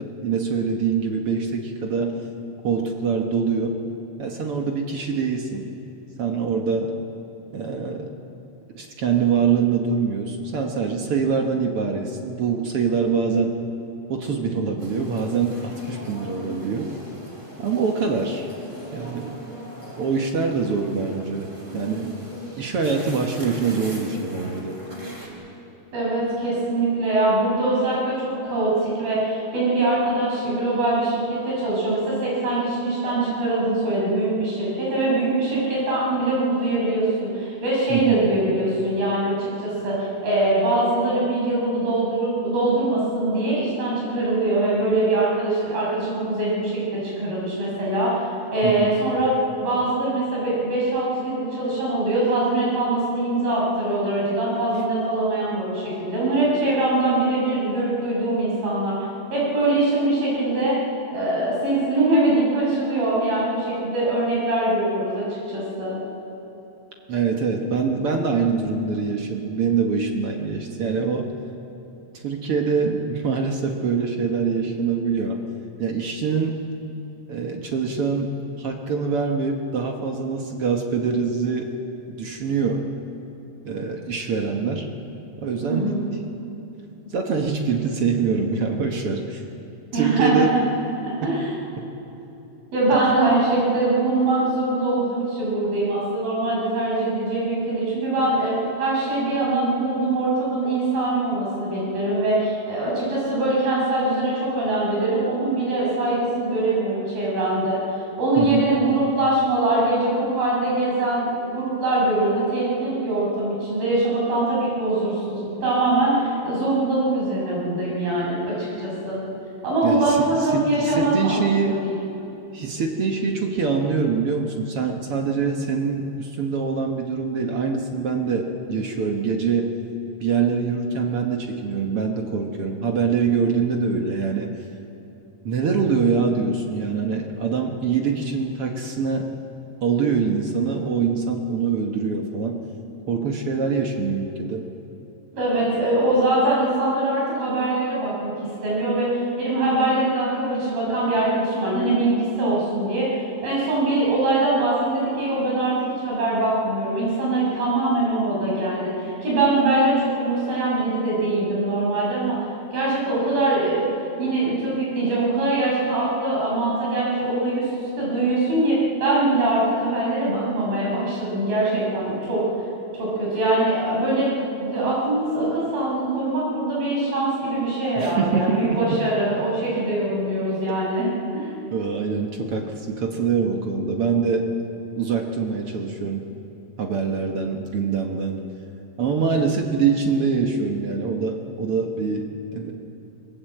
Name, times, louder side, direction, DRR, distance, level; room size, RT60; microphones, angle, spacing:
voice 1, 0.0-2.2 2.6-3.8 4.2-5.7 6.2-6.9 7.5-8.1 8.7-13.6 14.1-16.9 17.6-18.5 18.9-19.3 20.0-22.1 22.6-24.8 37.9-38.2 48.6-48.9 67.1-71.3 72.1-75.4 75.8-76.6 77.3-78.3 78.6-81.7 82.2-82.8 83.6-84.9 85.4-85.9 87.1-89.4 89.9-90.5 91.2-91.3 108.4-108.7 119.8-120.3 120.5-121.8 122.5-129.7 130.2-134.5 135.4-139.3 139.8-142.6 143.1-144.7 178.0-179.0 181.7-184.5 185.0-186.2 186.8-188.5 189.0-192.7, right 5 dB, 55° right, 3 dB, 1.6 m, -24 dB
sound 1, 14.8-25.3, right 1 dB, 15° right, 3.4 m, -39 dB
voice 2, 25.9-48.2 48.5-49.3 49.6-60.8 61.1-66.0 85.6-86.1 89.9-90.6 91.0-91.5 92.7-107.8 108.2-119.2 119.6-122.0 145.3-148.3 148.6-155.7 156.0-162.4 162.7-163.8 164.2-167.7 168.0-172.4 172.9-174.3 174.6-181.5, right 2 dB, 75° right, -4 dB, 8.4 m, -22 dB
26.5 x 18.0 x 7.8 m, 2.9 s
omnidirectional pair, 4.1 m